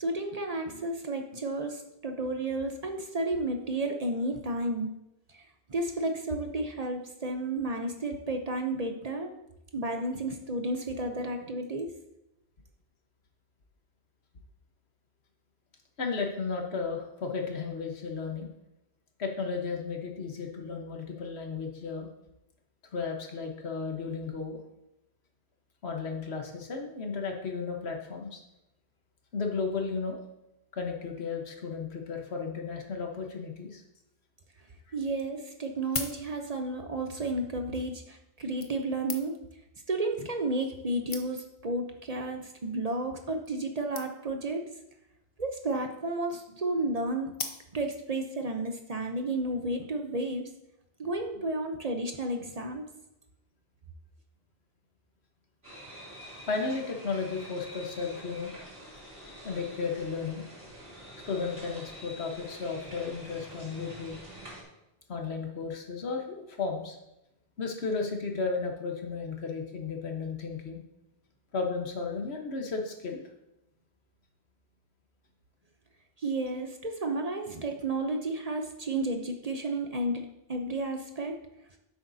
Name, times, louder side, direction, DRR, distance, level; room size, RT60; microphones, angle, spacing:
voice 1, 0.0-4.9 5.7-9.3 9.7-11.9 34.9-39.4 39.9-44.7 45.4-47.3 47.7-50.5 51.0-52.8 76.2-81.4, right 2 dB, 40° right, 4 dB, 0.8 m, -32 dB
voice 2, 16.0-18.5 19.2-22.1 22.9-24.6 25.8-28.4 29.3-30.2 30.7-33.8 56.5-58.5 59.4-60.4 61.2-64.1 65.1-67.0 67.6-70.8 71.5-73.2, left 4 dB, 75° left, 2 dB, 1.5 m, -34 dB
sound 1, 34.8-34.9 35.6-36.7 37.6-37.8 38.6-39.6 40.4-40.5 40.8-40.9 41.1-41.6 42.3-42.6 42.9-43.0 43.2-43.3 43.5-43.6 44.0-44.4 45.4-45.9 47.3-48.0 48.6-48.7, left 4 dB, 35° left, 0.6 m, -40 dB
sound 2, 55.6-64.6, equal, 65° right, 3.5 m, -46 dB
10.0 x 7.8 x 2.7 m, 0.89 s
omnidirectional pair, 1.1 m